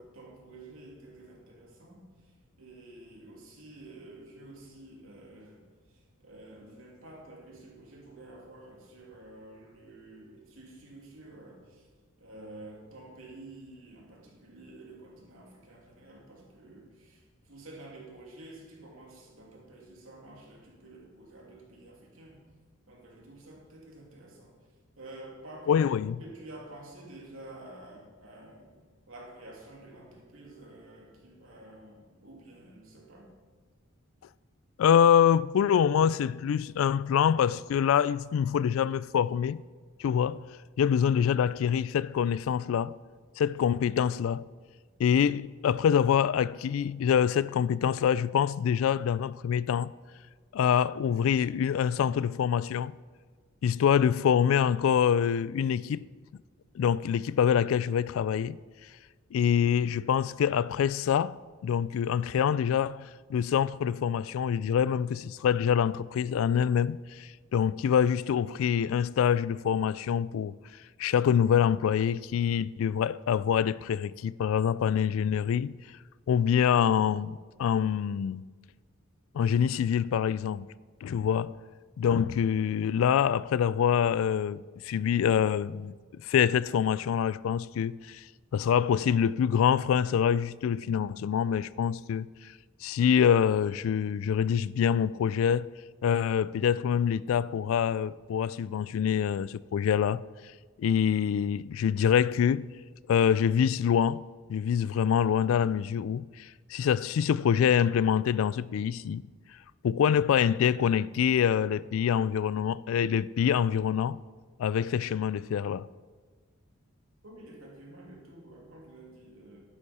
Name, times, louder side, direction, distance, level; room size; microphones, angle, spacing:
voice 1, 0.0-2.0 2.6-5.6 6.2-11.9 12.2-22.4 22.9-24.6 25.0-25.9 26.2-28.8 29.1-33.3 117.2-119.6, right 2 dB, 75° right, 2.9 m, -49 dB
voice 2, 25.7-26.2 34.8-39.6 40.0-43.0 43.4-44.4 45.0-49.9 50.5-53.0 53.6-56.0 56.7-58.6 59.3-70.6 71.0-75.8 76.3-78.4 79.3-80.7 81.0-81.6 82.0-85.9 86.2-88.2 88.5-92.3 92.8-95.7 96.0-100.2 100.8-102.7 103.1-109.2 109.8-114.2 114.6-115.9, left 8 dB, 70° left, 0.3 m, -25 dB
11.5 x 9.9 x 4.3 m
head